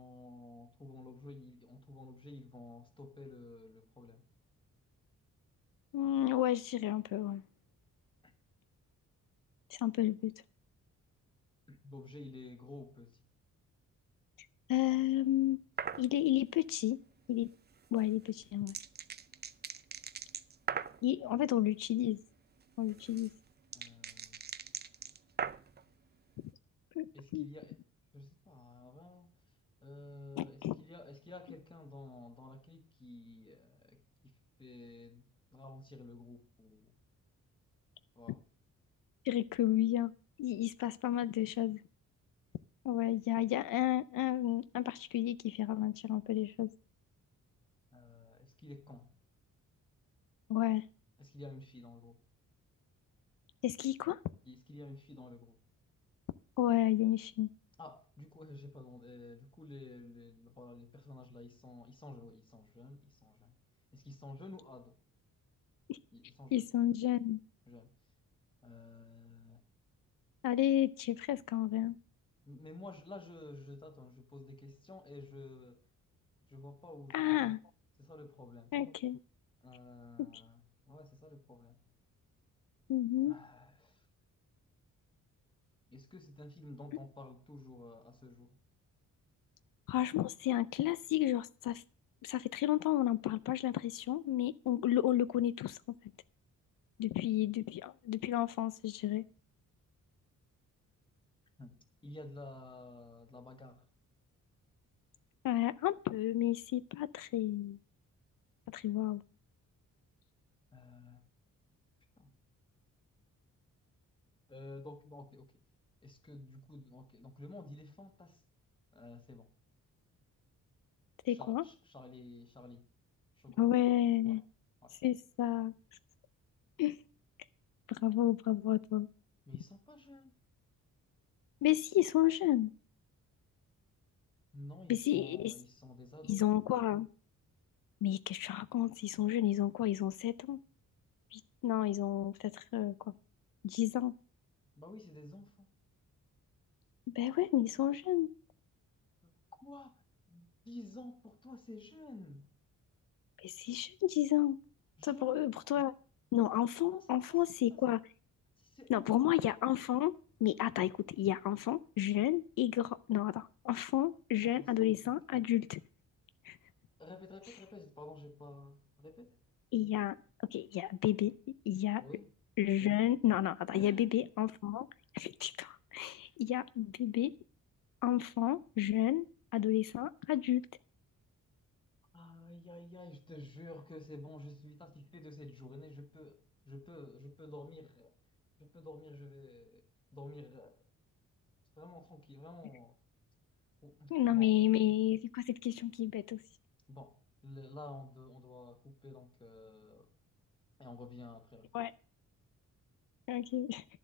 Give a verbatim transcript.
En trouvant l'objet, ils- en trouvant l'objet, ils vont stopper le, le problème. Hmm, ouais, je dirais un peu, ouais. C'est un peu le but. L'objet, il est gros ou petit? Euh, il est, il est petit. Il est, ouais, il est petit, ouais. Il- en fait, on l'utilise. On l'utilise. Euh, est-ce qu'il y a... Je sais pas, vraiment. Euh, est-ce qu'il y a, est-ce qu'il y a quelqu'un dans, dans la clique qui, euh, qui fait ralentir le groupe ou... Voilà. Je dirais que oui, hein. Il, il se passe pas mal de choses. Ouais, il y a, il y a un, un, un particulier qui fait ralentir un peu les choses. Euh, est-ce qu'il est con? Ouais. Est-ce qu'il y a une fille dans le groupe? Est-ce qu'il quoi? Est-ce qu'il y a une fille dans le groupe? Ouais, il y a une fille. Ah, du coup, j'ai pas demandé. Euh, Du coup, les, les, voilà, les personnages là, ils sont, ils sont, jeunes, ils sont jeunes, ils sont jeunes. Est-ce qu'ils sont jeunes ou ados? Ils, ils sont Ils jeunes, sont jeunes. jeunes. Euh, Allez, tu es presque en vrai, hein. mais moi, je- là, je, je t'attends, je pose des questions et je, je vois pas où je dois. Ah, C'est ça le problème. ok. Ok. Euh, ouais, c'est ça le problème. Mhm. Est-ce que c'est un film dont on parle toujours euh, à ce jour? Franchement, c'est un classique. Genre, ça, f- ça fait très longtemps qu'on n'en parle pas, j'ai l'impression, mais on, le on le connaît tous, en fait. Depuis, depuis, depuis l'enfance, je dirais. Hmm. Il y a de la, de la bagarre. Euh, un peu, mais c'est pas très, pas très waouh. Euh, putain. Euh, donc, donc, ok. Est-ce que du coup, donc, donc le monde, il est fantastique. Euh, c'est bon. C'est Char- quoi? Ch- Charlie, Charlie, Chocolat. Ouais, Ouais, ouais. c'est ça. Bravo, bravo à toi. Mais ils sont pas jeunes. Mais si, ils sont jeunes. Non, ils Mais sont, ils si, sont des ils ont adolescents. quoi? Mais qu'est-ce que tu racontes? Ils sont jeunes, ils ont quoi? Ils ont sept ans? Huit- Non, ils ont peut-être euh, quoi? Dix ans. Bah oui, c'est des enfants. Ben ouais, mais ils sont jeunes. Quoi? Dix ans pour toi, c'est jeune. Mais c'est jeune, dix ans. Ça pour eux, Jeune? pour toi. Non, Pour moi, enfant, c'est enfant, c'est c'est- quoi? c'est Non, pour moi, il y a adulte. enfant. Mais attends, écoute, il y a enfant, jeune et grand. Non, attends. Enfant, jeune, Attends, stop. adolescent, adulte. Répète, répète, répète. Pardon, j'ai pas. Répète. Il y a, ok, il y a bébé, il y a Oui, jeune. Non, non, attends, il y a bébé, enfant. Tais-toi. Il y a bébé, enfant, jeune, adolescent, adulte. aïe, aïe, aïe, je te jure que c'est bon, je suis satisfait de cette journée. Je peux, je peux, je peux dormir. Je peux dormir, je vais dormir euh, vraiment tranquille, vraiment. Non, Bon, mais, mais c'est quoi cette question qui est bête aussi? bon. Le- Là, on, de- on doit couper, donc, euh, et on revient après. Ouais, ok.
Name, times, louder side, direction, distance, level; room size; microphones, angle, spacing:
voice 1, 0.0-4.2 8.2-8.3 11.7-13.2 21.2-21.4 23.7-24.4 27.1-27.8 28.1-29.3 29.8-36.9 38.1-38.4 47.9-49.2 51.2-52.2 54.4-55.6 57.8-63.6 63.9-65.0 66.1-66.7 67.7-67.9 68.6-69.6 72.5-75.8 76.5-77.4 78.0-78.7 79.6-81.8 83.2-84.1 85.9-88.6 101.6-103.9 110.7-111.3 112.2-112.3 114.5-115.5 116.0-118.4 118.9-119.5 121.3-122.9 123.4-123.7 124.2-124.4 124.8-125.0 129.5-130.3 134.5-136.4 144.8-145.7 149.2-149.3 149.6-149.9 150.3-152.5 155.0-155.4 156.9-157.4 157.7-157.8 158.6-159.4 164.4-165.1 167.0-169.4 172.0-172.3 173.7-174.1 182.1-188.1 188.6-189.8 190.1-190.8 191.8-193.0 193.8-194.6 196.9-200.1 200.8-201.7, left 2 dB, 15° left, 1.5 m, -52 dB
voice 2, 5.9-7.4 9.7-10.3 14.7-15.6 16.0-17.0 17.3-17.5 17.9-18.8 21.0-22.2 22.8-23.3 27.0-27.1 27.3-27.5 30.4-30.7 39.2-40.1 40.4-41.8 42.8-46.7 50.5-50.8 53.6-54.2 56.6-57.5 65.9-66.0 66.5-67.4 70.4-72.0 77.1-77.6 78.7-79.2 82.9-83.3 89.9-91.8 92.2-95.8 97.0-99.2 105.4-107.8 108.7-109.2 121.2-121.6 123.6-124.4 125.0-125.7 126.8-127.0 127.9-129.1 131.6-132.7 134.9-135.5 136.3-137.1 138.0-140.6 141.3-142.9 143.6-144.1 147.2-148.3 153.4-154.6 155.0-155.9 156.3-158.0 158.9-160.1 160.4-165.8 166.4-166.6 169.7-170.2 170.5-171.3 171.7-172.0 172.6-174.9 175.1-177.3 178.0-179.3 179.5-180.7 194.1-196.4 201.7-201.9 203.3-203.8, left 14 dB, 80° left, 0.5 m, -31 dB
sound 1, 15.8-16.1 18.0-21.0 22.6-25.8, right 7 dB, 30° right, 0.6 m, -40 dB
11.5 x 7.5 x 6.4 m
cardioid pair, 125°, 32 cm